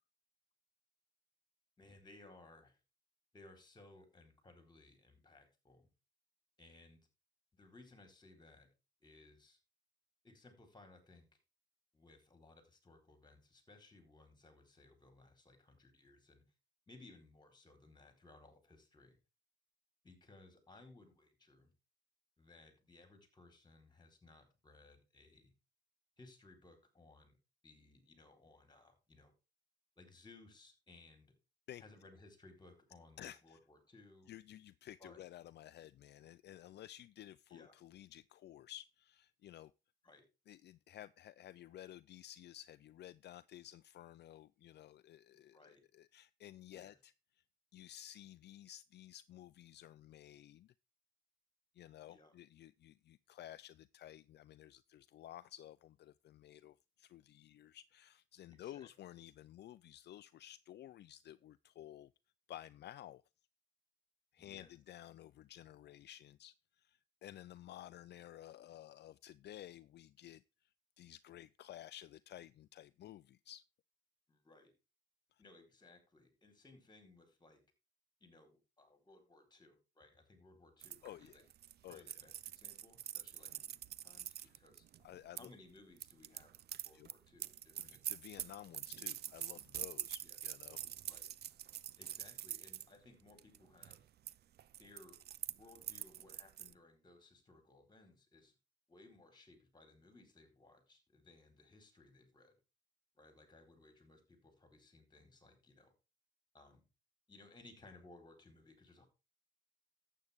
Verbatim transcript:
Man, they are they are so incredibly impactful. And the reason I say that is exemplified, I think, with a lot of historical events, especially ones I would say over the last like hundred years, and maybe even more so than that throughout all of history. Because I would wager that the average person has not read a history book on the, you know, on uh, you know, like Zeus and Thank hasn't read a history book on like World War Two. you you you picked it right But out of my head, man. And, and unless you did it for a yeah, collegiate course, you know, right. it, it, have ha- have you read Odysseus? Have you read Dante's Inferno? You know, eh, eh, Right. eh, and Yeah. yet you see these these movies are made. You know, Yeah. you you you you Clash of the Titan. I mean, there's there's lots of them that have been made of through the years, and those Exactly. weren't even movies. Those were stories that were told by mouth, Yeah. handed down over generations. And in the modern era uh, of today, we get these great Clash of the Titan type movies. Right. No, exactly. And same thing with like, you know, uh, World War Two, right? I think World War Two Oh could be yeah, like oh probably the yeah. best example, especially like in recent times, because I, I how love many movies do we have from World War Two? Different, the Vietnam ones too. I love those. You yes, know. right, exactly. And I think more people have their worldview of what happened during those historical events is way more shaped by the movies they've watched than the history they've read, right? Like I would wager most people have probably seen things like, you know, um, you know, any kind of World War Two movie because there's a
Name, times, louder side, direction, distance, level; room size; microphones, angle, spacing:
voice 1, 1.8-2.8 3.3-5.9 6.6-7.0 7.5-8.7 9.0-9.6 10.2-11.3 11.9-16.4 16.9-19.2 20.0-21.7 22.4-25.5 26.2-27.4 27.6-29.3 30.0-31.3 31.8-34.3 35.0-35.2 37.5-37.8 40.0-40.3 45.5-45.8 46.7-46.9 52.1-52.3 58.5-58.9 64.4-64.7 74.3-74.7 75.4-77.6 78.2-81.4 81.9-84.9 85.4-88.0 90.2-90.4 91.1-91.3 92.0-94.1 94.8-95.2 95.6-98.5 98.9-102.6 103.1-105.9 106.5-106.9 107.3-109.1, left 2 dB, 20° left, 4.1 m, -61 dB
voice 2, 33.2-33.6 34.3-39.7 40.5-47.4 47.7-50.7 51.7-62.1 62.5-63.2 64.3-73.6 75.3-75.4 81.0-81.4 81.8-82.2 84.4-84.6 85.0-85.5 86.9-87.1 87.8-90.8, left 12 dB, 60° left, 0.4 m, -54 dB
sound 1, 80.8-85.5 86.0-92.8 93.3-93.6 93.8-94.3 94.6-96.7, right 11 dB, 55° right, 0.5 m, -45 dB
12.0 x 8.4 x 3.6 m
cardioid pair, 90°, 20 cm